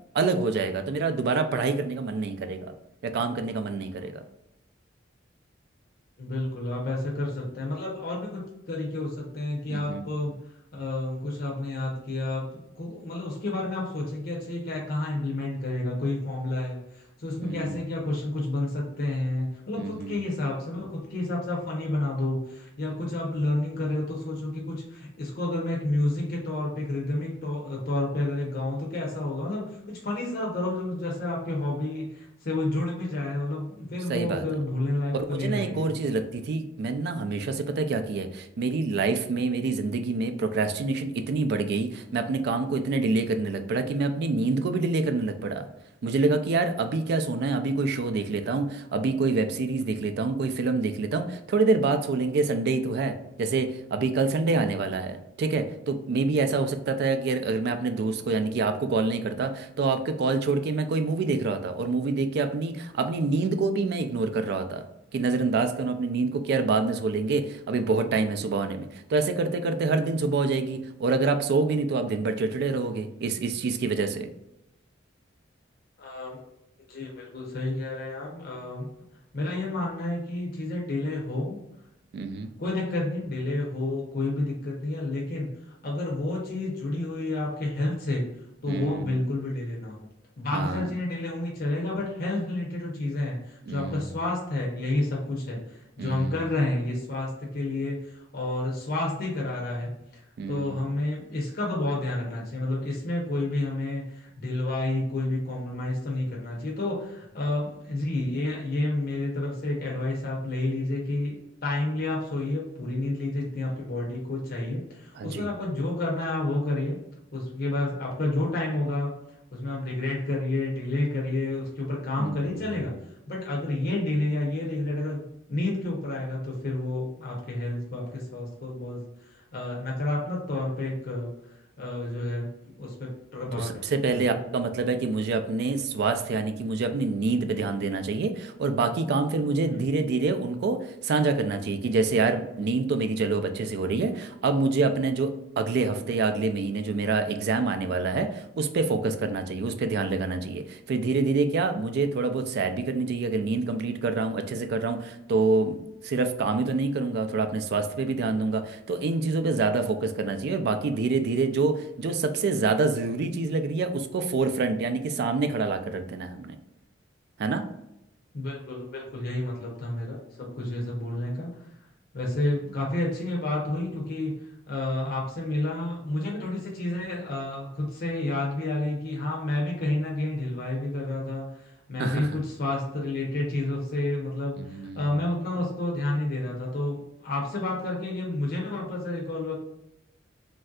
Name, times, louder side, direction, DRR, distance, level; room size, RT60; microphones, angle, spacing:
voice 1, 0.1-2.7 3.0-4.2 9.7-10.1 17.4-17.8 19.8-20.2 34.1-34.4 35.1-45.7 46.0-64.8 65.1-74.3 82.1-82.5 88.7-89.1 90.5-90.8 93.7-94.0 96.0-96.4 100.4-100.7 115.2-115.5 122.2-122.6 133.6-166.6 167.4-167.6 182.0-182.3 184.6-185.1, right 3 dB, 55° right, 9 dB, 0.3 m, -26 dB
voice 2, 6.2-10.3 10.7-36.0 76.0-76.4 76.9-78.9 79.3-81.6 82.6-85.5 85.8-88.3 88.6-90.0 90.4-117.0 117.3-119.1 119.5-122.9 123.3-125.2 125.5-131.3 131.8-132.5 132.8-133.8 134.1-134.3 139.7-139.8 168.3-171.5 172.1-174.3 174.7-189.6, left 2 dB, 55° left, -2 dB, 0.7 m, -30 dB
3.2 x 2.6 x 2.3 m, 0.86 s
head